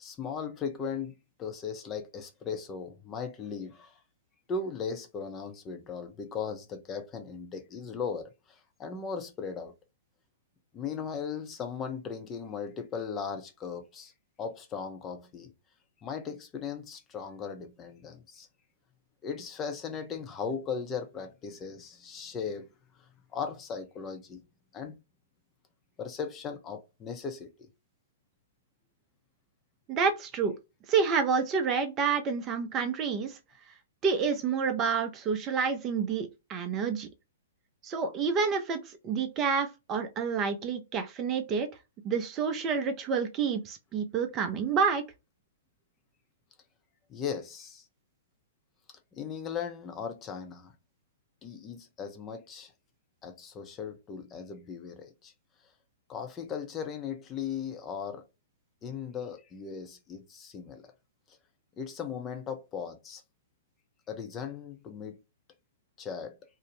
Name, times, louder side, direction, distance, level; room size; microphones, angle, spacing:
voice 1, 0.0-4.0 4.5-9.7 10.7-14.1 14.4-15.5 16.0-18.5 19.2-22.7 23.0-24.4 24.7-25.0 26.0-27.7 47.1-47.8 49.1-50.7 51.4-52.7 53.2-55.3 56.1-58.2 58.8-60.9 61.8-63.2 64.1-65.2 66.0-66.4, left 6 dB, 25° left, 0.6 m, -37 dB
voice 2, 29.9-30.5 30.9-33.4 34.0-37.1 37.8-41.7 42.0-45.0, right 5 dB, 30° right, 0.5 m, -28 dB
2.7 x 2.0 x 3.0 m
figure-of-eight pair, 115°, 0 cm